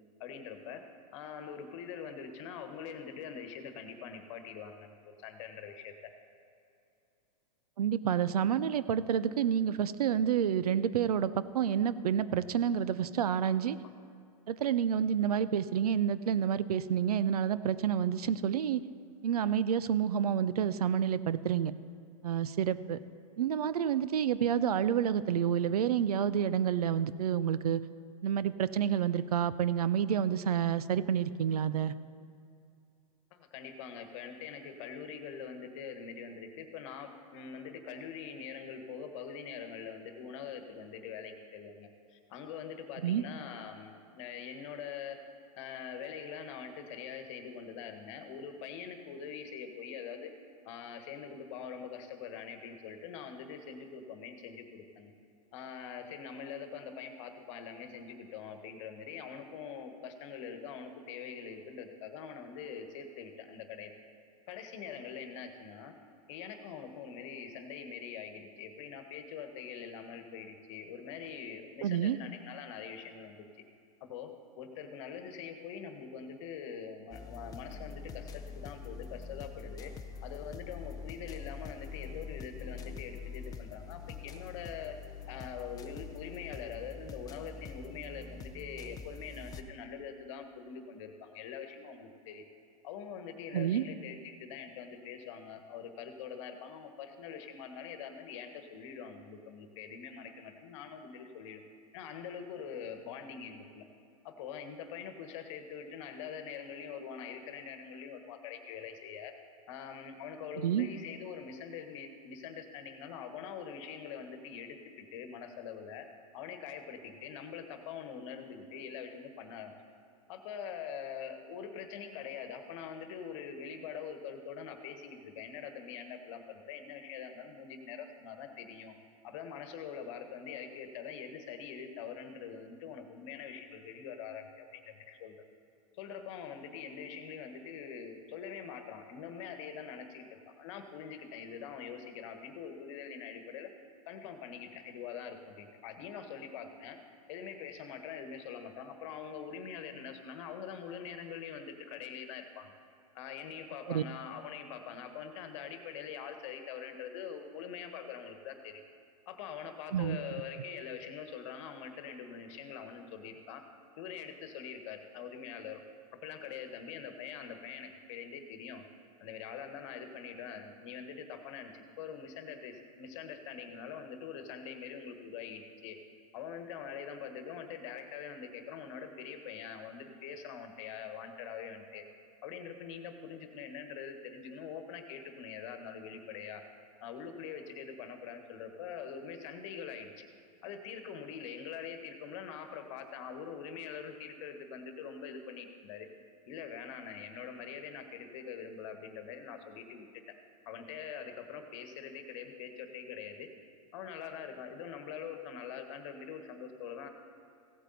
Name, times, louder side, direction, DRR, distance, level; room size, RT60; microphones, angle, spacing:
voice 1, 0.2-0.8 1.1-6.1 13.7-13.9 33.3-45.2 45.5-50.3 50.6-55.1 55.5-64.0 64.5-65.9 66.3-73.5 74.0-74.3 74.6-79.9 80.2-84.9 85.3-92.4 92.8-101.6 101.9-103.8 104.2-109.3 109.7-116.0 116.3-119.7 120.3-128.9 129.2-135.4 136.0-143.7 144.1-147.0 147.3-152.7 153.1-158.8 159.3-163.6 164.0-165.8 166.2-168.8 169.2-176.0 176.3-182.0 182.4-186.6 187.0-190.3 190.6-196.1 196.5-200.1 200.7-203.5 203.9-207.1, left 7 dB, 50° left, 7 dB, 1.3 m, -44 dB
voice 2, 7.8-13.8 14.5-18.8 19.2-21.7 22.2-23.0 23.4-27.8 28.2-31.9 43.0-43.2 71.8-72.2 93.5-93.8 110.6-110.9 153.9-154.0 159.9-160.2, right 9 dB, 80° right, 15 dB, 0.5 m, -29 dB
sound 1, 77.1-89.6, left 5 dB, 20° left, 0.5 m, -45 dB
16.0 x 8.3 x 4.1 m, 2.5 s
hypercardioid pair, 120°, 19 cm